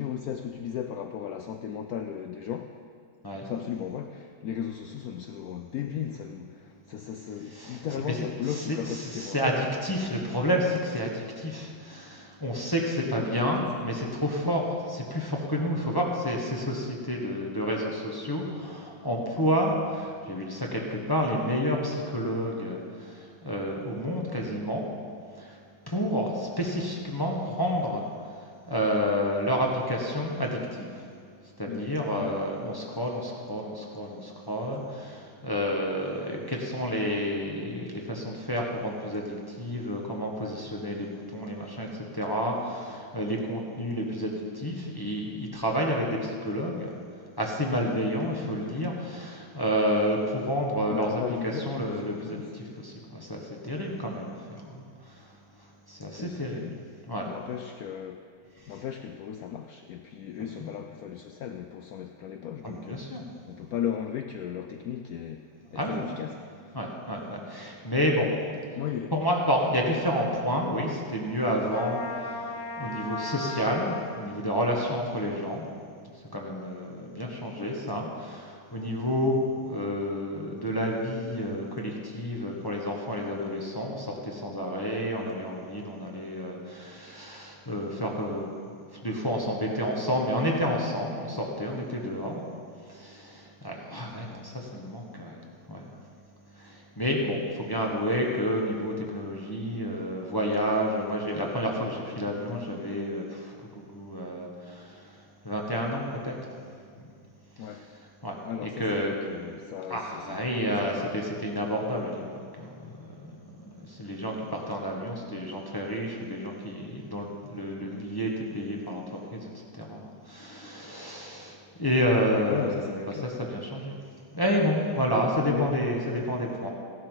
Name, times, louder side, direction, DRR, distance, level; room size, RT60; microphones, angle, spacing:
voice 1, 0.0-2.7 3.4-9.6 13.2-13.7 31.7-32.4 48.6-49.0 50.9-52.5 56.1-56.8 57.2-58.3 58.7-63.1 63.5-66.8 68.8-69.1 107.6-107.8 108.5-111.2 117.8-118.1 122.5-123.3 125.4-125.7, left 9 dB, 80° left, 7 dB, 0.8 m, -36 dB
voice 2, 7.3-24.9 25.3-25.6 25.9-31.1 31.4-56.8 57.1-57.3 58.6-58.8 60.4-60.7 62.6-63.3 65.7-66.1 66.7-68.8 69.1-75.7 76.1-88.5 88.9-92.4 92.8-96.1 96.4-106.5 107.0-107.1 107.5-109.1 109.9-124.0 124.3-126.7, equal, 15° left, -1 dB, 1.1 m, -30 dB
Trumpet, 71.7-74.2, left 3 dB, 40° left, 1.1 m, -36 dB
16.5 x 12.0 x 4.0 m, 2.2 s
omnidirectional pair, 2.1 m